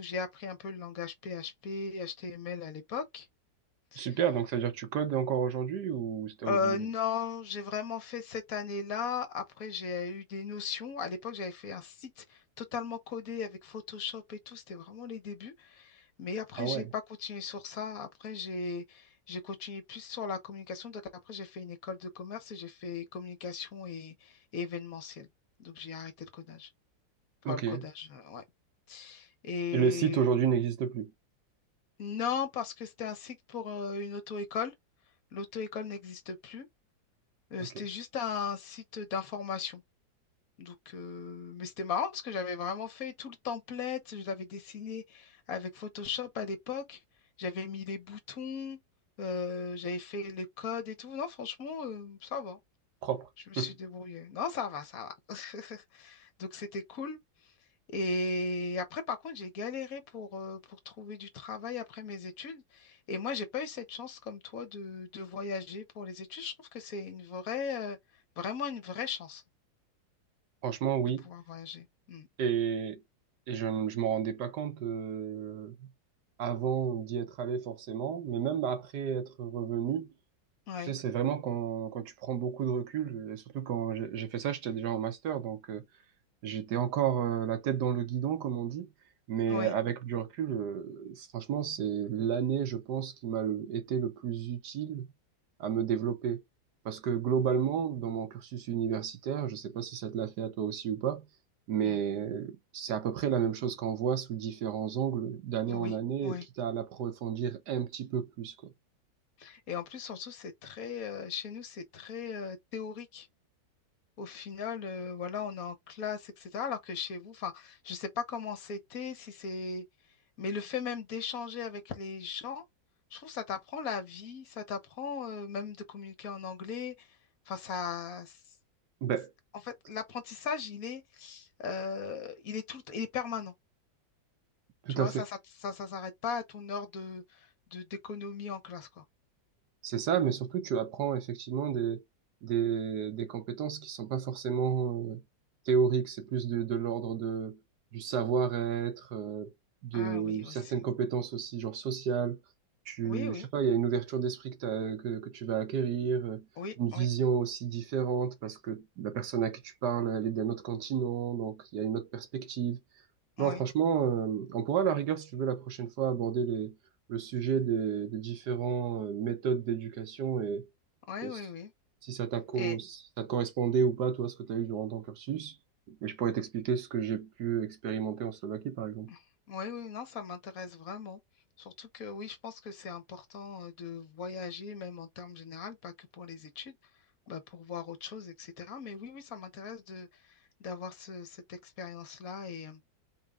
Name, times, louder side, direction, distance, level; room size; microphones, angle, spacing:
voice 1, 0.0-3.3 3.9-4.1 6.4-21.0 21.3-25.3 25.6-26.7 27.5-28.4 28.9-30.2 32.0-34.7 35.3-36.7 37.5-39.8 40.6-47.0 47.4-48.8 49.2-52.6 53.5-57.2 57.9-68.0 68.4-69.4 71.2-72.3 80.7-80.9 89.5-89.7 101.8-102.0 105.7-105.9 106.2-106.4 109.4-113.3 114.2-119.8 120.4-122.6 123.1-127.1 127.5-128.4 129.7-133.5 134.9-135.3 135.6-137.4 137.7-139.0 149.9-150.7 153.0-153.5 156.6-157.1 163.4-163.6 171.1-171.7 172.6-172.8 179.1-179.2 179.5-181.2 181.6-186.7 187.3-190.1 190.6-192.8, left 5 dB, 50° left, 1.5 m, -38 dB
voice 2, 4.0-6.8 16.6-16.9 27.4-27.8 29.7-31.1 37.6-37.7 53.0-53.3 53.6-53.7 70.6-71.3 72.4-73.0 73.5-75.9 76.4-80.1 80.8-85.8 86.4-88.9 89.3-95.1 95.6-96.4 96.8-101.3 101.7-108.7 129.0-129.3 134.8-135.2 139.8-142.0 142.4-145.2 145.6-147.6 147.9-149.5 149.8-152.4 152.9-156.5 156.8-162.8 163.4-166.8 167.1-170.7 171.2-171.5 172.0-175.6 175.9-179.1, right 8 dB, 65° right, 1.5 m, -31 dB
4.2 x 3.6 x 3.5 m
omnidirectional pair, 2.0 m